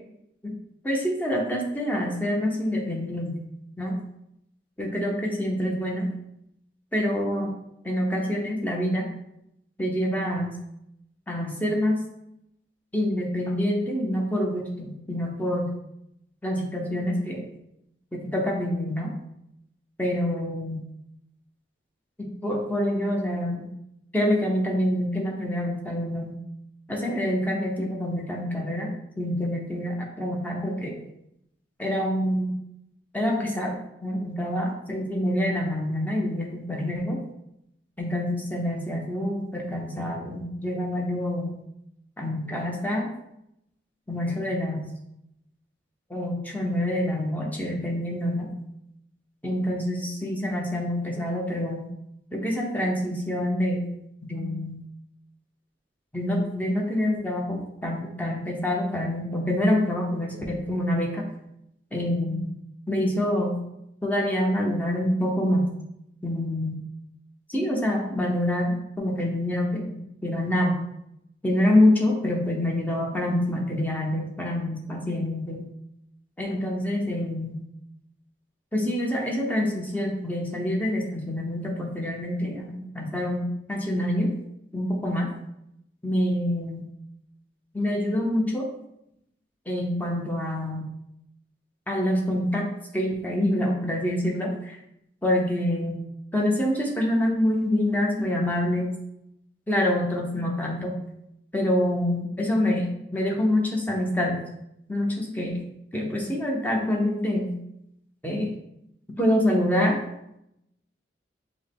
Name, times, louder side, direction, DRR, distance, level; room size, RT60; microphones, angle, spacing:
voice 1, 0.8-3.4 3.8-4.0 4.8-6.1 6.9-7.5 7.8-9.1 9.8-10.5 11.3-12.0 12.9-15.7 16.4-17.4 18.1-19.1 20.0-20.9 22.2-23.7 24.1-26.4 26.9-28.9 29.2-31.0 31.8-32.5 33.1-33.8 34.0-37.2 38.0-41.6 42.2-43.1 44.1-44.9 46.1-48.5 49.4-51.9 52.3-53.8 54.2-54.8 56.1-61.3 61.9-62.5 62.9-63.5 64.0-65.7 66.2-66.8 67.5-70.8 71.4-75.7 76.4-77.6 78.7-84.3 84.7-85.3 86.0-86.9 87.7-88.7 89.7-90.9 91.9-92.7 92.9-94.8 95.2-96.0 96.3-98.9 99.7-100.9 101.5-104.4 104.9-105.6 105.9-107.5 108.2-108.5 109.2-110.0, left 1 dB, 10° left, -1 dB, 0.7 m, -26 dB
6.1 x 2.1 x 3.5 m, 0.80 s
head